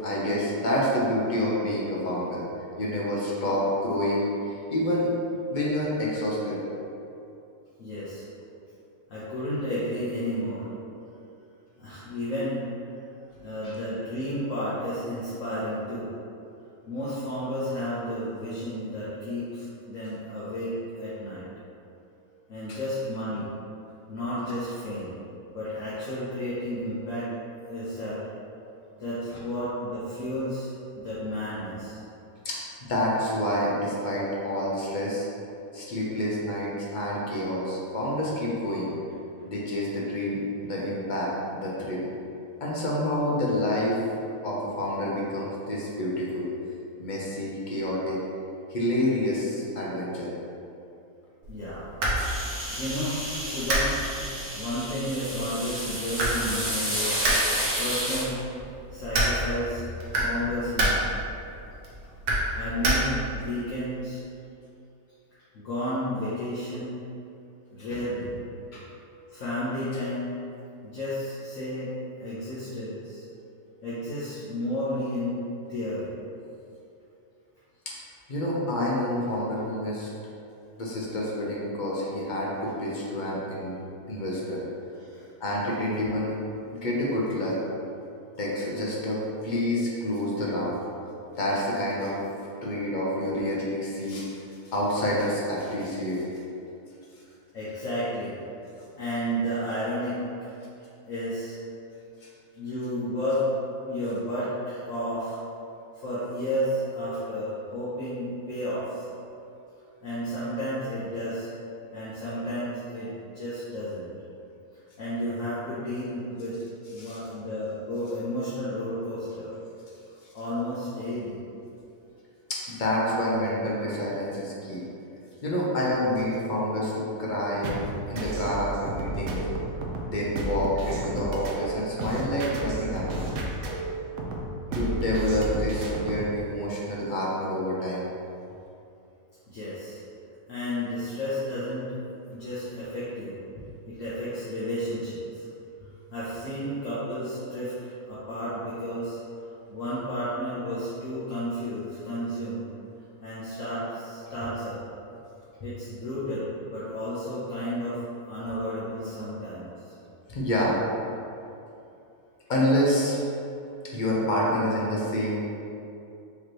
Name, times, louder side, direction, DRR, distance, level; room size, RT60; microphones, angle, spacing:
voice 1, 0.0-2.4 2.8-5.1 5.5-6.6 13.6-13.8 22.7-22.8 29.3-29.4 32.4-35.3 35.7-38.9 39.4-42.1 42.6-44.0 44.4-46.5 47.0-48.2 48.7-50.3 68.7-68.8 77.9-78.0 78.3-80.1 80.8-83.8 84.1-84.6 85.4-86.4 86.7-87.6 88.4-90.8 91.4-92.2 92.6-94.3 94.7-96.2 102.2-102.3 117.0-117.2 122.7-124.8 125.4-127.7 128.1-129.4 130.0-133.3 134.7-138.1 160.3-160.7 162.5-163.2 163.9-165.6, left 1 dB, 40° left, -5 dB, 0.7 m, -28 dB
voice 2, 7.8-8.2 9.1-10.7 11.8-12.7 13.4-16.1 16.9-21.5 22.5-23.5 24.1-25.1 25.5-27.3 27.7-28.2 29.0-32.0 51.5-51.9 52.7-57.3 57.8-58.4 58.9-61.0 62.5-64.2 65.5-67.0 67.7-68.3 69.3-70.3 70.8-71.9 72.2-73.2 73.8-75.4 75.7-76.1 85.1-85.3 97.5-98.4 98.9-100.5 101.1-101.6 102.5-103.4 103.8-105.4 105.9-109.1 110.0-111.5 111.9-114.1 115.0-116.6 116.9-119.5 120.3-121.4 139.5-140.0 140.5-142.0 142.3-143.4 143.9-145.5 146.1-149.2 149.7-152.6 153.2-154.8 155.6-158.0 158.3-159.9, equal, 60° left, -11 dB, 1.2 m, -32 dB
light switch, 51.4-63.5, right 1 dB, 90° right, 1.4 m, -30 dB
sound 1, 52.2-58.2, equal, 20° right, 0.3 m, -31 dB
sound 2, 127.6-136.3, right 2 dB, 75° right, 1.0 m, -32 dB
5.0 x 3.1 x 3.0 m, 2.6 s
omnidirectional pair, 1.5 m